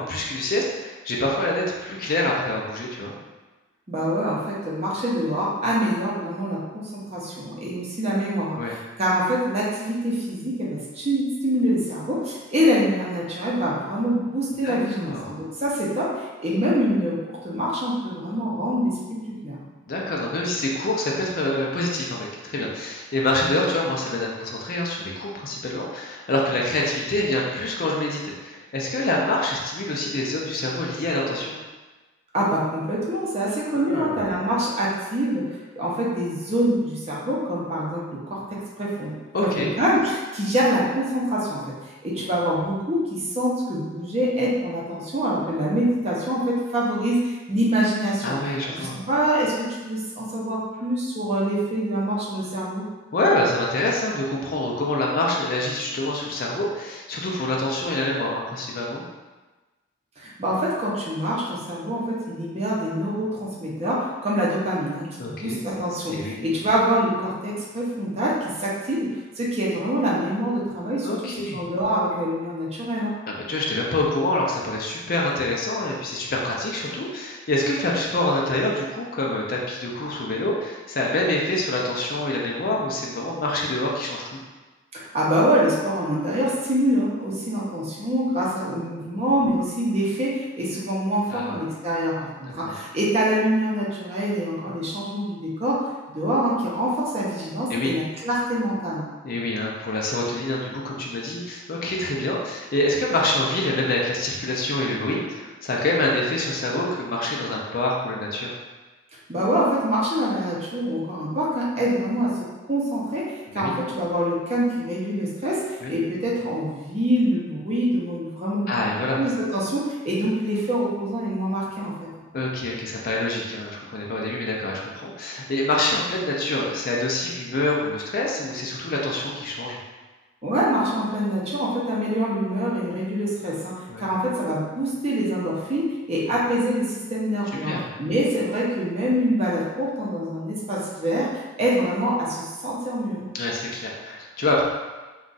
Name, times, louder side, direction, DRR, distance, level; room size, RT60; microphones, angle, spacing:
voice 1, 0.0-3.1 8.6-8.7 14.6-15.4 19.9-31.6 33.7-34.2 39.3-39.7 42.2-42.3 48.2-49.0 53.1-59.0 65.2-65.6 66.1-66.5 71.0-71.6 73.3-84.4 89.0-89.1 91.3-91.5 92.6-92.8 97.7-97.9 99.2-108.5 113.5-113.8 115.8-115.9 118.7-119.2 122.3-129.8 133.9-134.1 137.6-137.9 143.3-144.6, left 2 dB, 45° left, -2 dB, 0.5 m, -26 dB
voice 2, 3.9-17.2 17.4-18.9 19.4-19.7 32.3-38.4 38.8-39.1 39.4-41.6 42.0-48.4 48.7-49.5 49.8-52.8 60.2-69.1 69.4-73.1 84.9-99.1 109.3-112.4 112.7-118.8 119.2-121.9 130.4-137.7 138.0-143.3, equal, 35° right, -5 dB, 0.7 m, -25 dB
2.5 x 2.3 x 3.8 m, 1.2 s
head